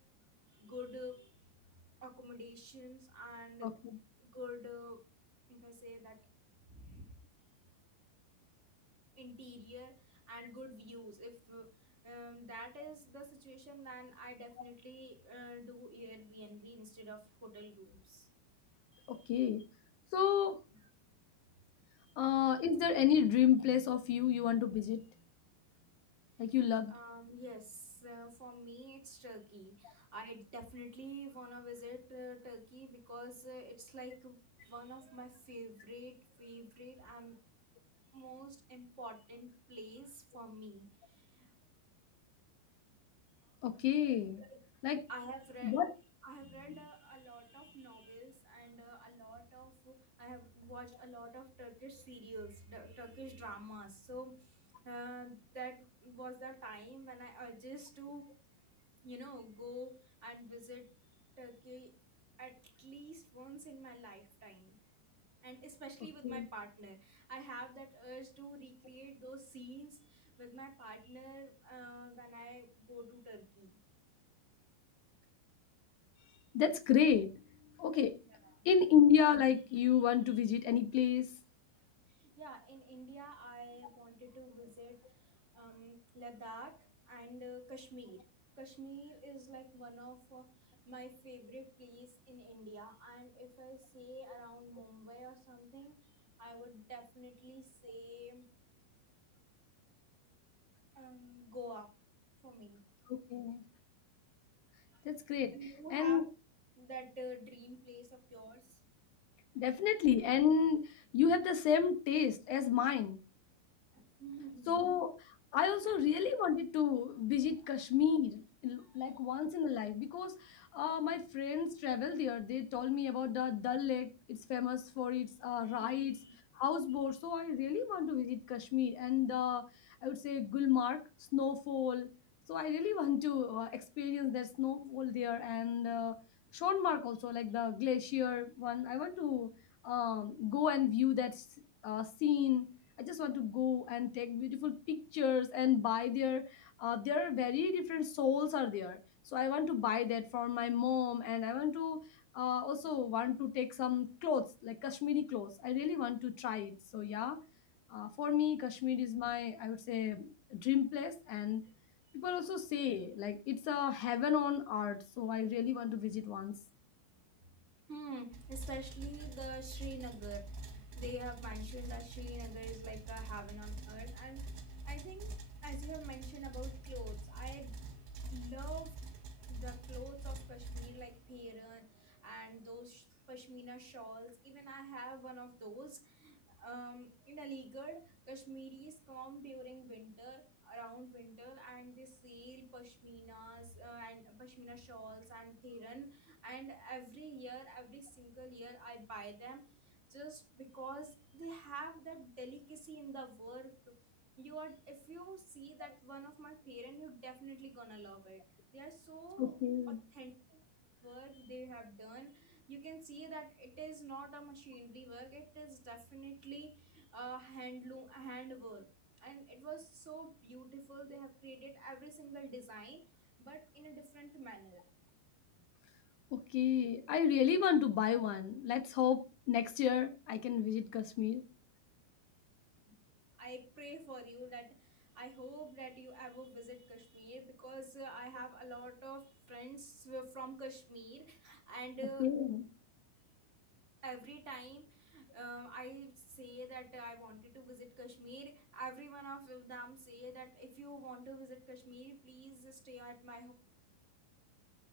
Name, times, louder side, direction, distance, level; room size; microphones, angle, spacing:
voice 1, 0.5-1.4 2.0-3.7 4.3-5.0 5.5-6.2 6.7-7.2 9.2-18.3 18.9-19.5 20.7-20.8 22.0-22.1 26.9-37.4 38.1-41.5 44.4-44.6 45.1-45.8 46.2-58.2 59.0-60.9 61.4-61.9 62.4-62.5 62.8-64.8 65.4-73.8 78.2-78.3 78.6-78.7 82.1-88.2 88.6-96.0 96.4-98.4 100.9-101.9 102.4-102.8 104.9-105.0 105.5-106.2 106.8-108.8 113.9-114.9 118.9-119.2 121.1-121.2 125.8-126.2 162.1-162.2 167.0-167.1 167.9-175.3 175.6-177.8 178.3-179.0 179.5-203.7 204.4-208.4 208.7-209.5 209.9-210.6 211.0-218.8 219.2-223.0 223.4-224.8 232.9-233.0 233.4-242.4 244.0-253.5, right 1 dB, 15° right, 3.1 m, -49 dB
voice 2, 19.1-19.6 20.1-20.6 22.2-25.0 26.4-27.0 29.8-29.9 43.6-44.4 44.8-45.0 45.6-45.9 66.2-66.5 76.5-77.3 77.8-78.2 78.7-81.3 103.1-103.6 105.1-105.5 105.9-106.2 109.6-113.2 114.7-115.1 115.5-129.7 130.0-131.0 131.3-132.1 132.5-136.2 136.5-139.5 139.8-141.5 141.8-142.7 143.0-149.0 149.3-152.0 152.3-157.4 157.9-161.6 162.2-166.5 209.4-210.0 226.3-231.4 242.2-242.6, left 9 dB, 75° left, 1.8 m, -32 dB
sound 1, 168.3-181.5, right 1 dB, 85° right, 4.4 m, -46 dB
15.5 x 8.7 x 3.9 m
omnidirectional pair, 5.5 m